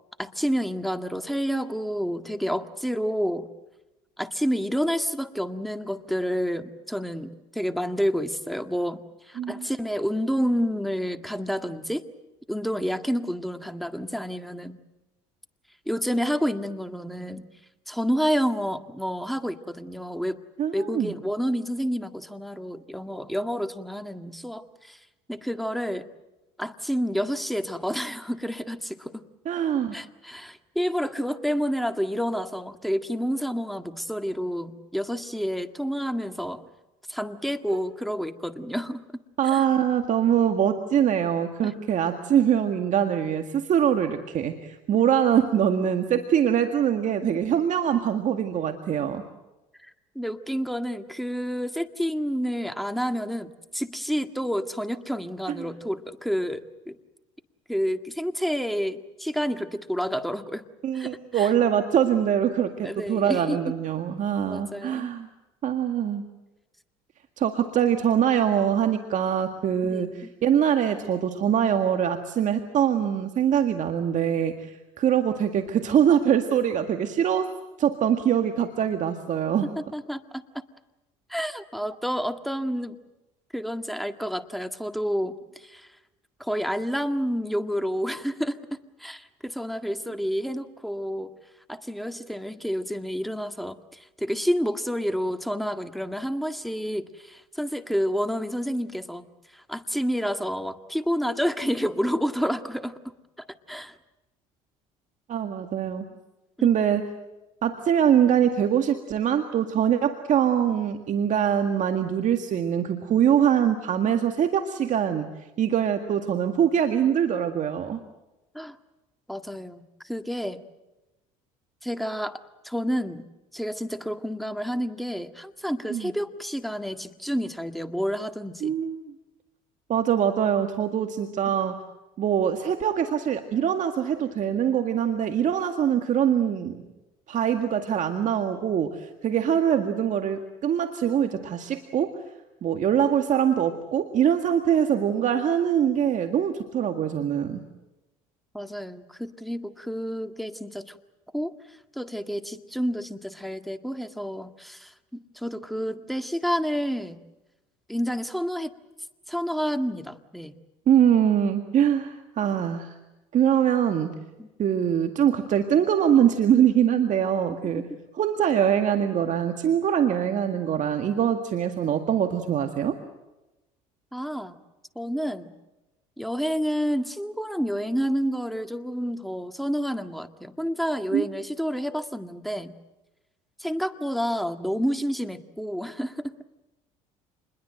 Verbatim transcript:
아침형 인간으로 살려고 되게 억지로 아침에 일어날 수밖에 없는 것들을 저는 되게 만들고 있어요. 뭐 아침에 운동을 간다든지, 운동을 예약해놓고 운동을 간다든지, 아니면은 요즘에 하고 있는 걸로는 전화 영어 뭐 하고 있거든요. 외, 외국인 음, 원어민 선생님하고 전화로 영어, 영어로 전화하는 수업. 근데 그거를 아침 여섯 시에 잡아놔요. 그래가지고 일부러 그것 때문에라도 일어나서 막 되게 비몽사몽한 목소리로 여섯 시에 통화하면서 잠 깨고 그러고 있거든요. 아, 너무 멋지네요. 그렇게 아침형 인간을 위해 스스로를 이렇게 몰아넣는 세팅을 해두는 게 되게 현명한 방법인 것 같아요. 근데 웃긴 거는 그 세팅을 안 하면은 즉시 또 저녁형 인간으로 도, 그, 그 생체 시간이 그렇게 돌아가더라고요. 음, 원래 맞춰진 대로 그렇게 또 네. 돌아가는군요. 아, 맞아요. 아. 저 갑자기 전화 영어 하니까 그 네. 옛날에 저도 전화 영어를 아침에 했던 생각이 나는데 그러고 되게 그 전화 벨 소리가 되게 싫어졌던 기억이 갑자기 났어요. 아, 어떤, 어떤 그건지 알 것 같아요. 저도 거의 알람용으로 그 전화 벨소리 해놓고 아침 여섯 시 되면 이렇게 요즘에 일어나서 되게 쉰 목소리로 전화하고 그러면 한 번씩 선생, 그 원어민 선생님께서 아침이라서 막 피곤하죠? 약간 이렇게 물어보더라고요. 아, 맞아요. 근데 아침형 인간이 되고 싶지만 또 저녁형 인간만이 누릴 수 있는 그 고요한 밤에서 새벽 시간, 이걸 또 저는 포기하기 힘들더라고요. 맞아요. 그게 제가, 저는 제가 진짜 그걸 공감을 하는 게 항상 그 음. 새벽 시간에 집중이 잘 돼요. 뭘 하든지. 음. 맞아, 맞아요. 저도 진짜 뭐 새벽에 사실 일어나서 해도 되는 거긴 한데, 일어나서는 그런 바이브가 잘 안 나오고, 되게 하루의 모든 거를 끝마치고 이제 다 씻고, 뭐 연락 올 사람도 없고, 이런 상태에서 뭔가를 하는 게 너무 좋더라고요, 저는. 맞아요. 그, 그리고 그게 진짜 좋고, 또 되게 집중도 진짜 잘 되고 해서, 저도 그때 시간을 굉장히 선호했, 선호합니다. 네. 음, 아, 그러면 그 좀 갑자기 뜬금없는 질문이긴 한데요. 그 혼자 여행하는 거랑 친구랑 여행하는 거랑 이거 중에서는 어떤 거 더 좋아하세요? 아, 저는 여행은 친구랑 여행하는 거를 조금 더 선호하는 것 같아요. 혼자 여행을 시도를 해봤었는데, 생각보다 너무 심심했고,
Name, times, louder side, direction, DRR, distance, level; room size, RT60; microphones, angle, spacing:
voice 1, 0.2-3.5 4.2-12.1 12.5-14.8 15.9-17.5 17.9-20.4 20.7-25.0 25.3-26.1 26.6-29.2 29.9-36.7 37.1-39.0 39.4-39.6 41.6-41.7 47.3-47.4 49.8-57.0 57.7-60.6 60.9-61.5 62.8-63.7 64.5-65.1 69.8-70.3 79.8-80.4 81.3-83.0 83.5-85.9 86.4-91.3 91.7-99.3 99.5-103.0 103.7-103.9 106.6-106.7 118.5-118.8 119.3-120.6 121.8-123.3 123.5-128.8 131.5-131.6 148.5-151.0 151.3-151.5 151.9-157.2 157.9-158.7 159.3-160.6 164.4-164.5 167.7-167.8 174.1-174.6 175.0-175.5 176.2-182.8 183.6-186.5, equal, ahead, 8 dB, 1.9 m, -29 dB
voice 2, 20.6-21.1 29.5-30.0 37.7-37.8 39.4-49.2 55.5-55.6 60.8-65.3 65.6-66.2 67.4-77.5 77.8-79.7 105.3-106.1 106.6-107.1 107.6-115.3 115.6-118.0 125.9-126.1 128.6-129.0 129.9-131.8 132.2-136.8 137.3-142.2 142.6-147.6 160.9-162.9 163.3-164.2 164.6-167.9 168.2-173.0 181.1-181.3, right 9 dB, 50° right, 6 dB, 1.9 m, -23 dB
27.5 x 21.5 x 7.8 m, 1.0 s
supercardioid pair, 80°, 16 cm